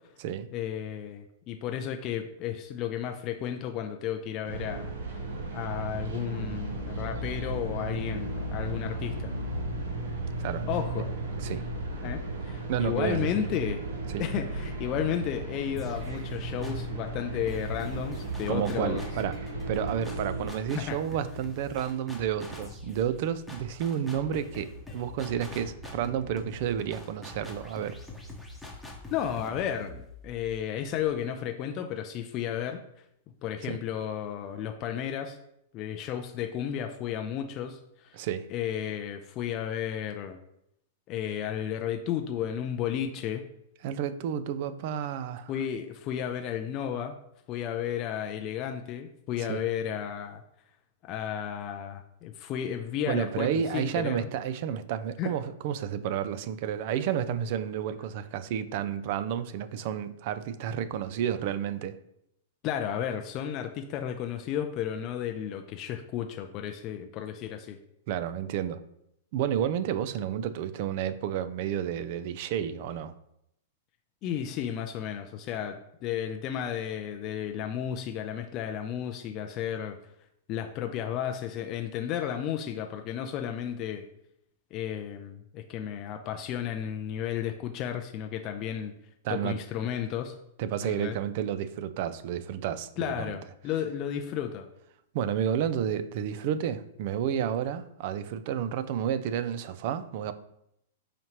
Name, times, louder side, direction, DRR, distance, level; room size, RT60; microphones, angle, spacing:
voice 1, 0.5-4.9 5.5-9.3 10.7-11.1 12.0-13.8 14.2-19.0 20.7-21.0 29.1-32.8 33.4-35.4 35.7-38.2 38.5-40.4 41.1-43.4 45.5-47.1 47.5-50.4 51.0-54.3 55.2-55.3 62.6-67.8 74.2-80.0 80.5-84.0 84.7-88.9 89.3-90.3 90.8-91.2 93.0-94.7, left 9 dB, 35° left, 5 dB, 0.4 m, -33 dB
sound 1, 4.4-20.5, right 2 dB, 80° right, 0.9 m, -35 dB
voice 2, 12.7-13.3 14.1-14.2 18.5-19.4 19.7-28.0 33.7-33.8 38.1-38.5 43.8-45.5 49.4-49.6 53.1-62.0 68.1-68.8 69.3-73.1 89.2-89.6 90.6-93.4 95.1-100.3, right 9 dB, 55° right, 12 dB, 0.3 m, -31 dB
sound 2, 15.8-17.0 17.5-31.2, left 2 dB, ahead, 0.9 m, -45 dB
4.9 x 2.9 x 2.9 m, 0.77 s
hypercardioid pair, 130°, 0 cm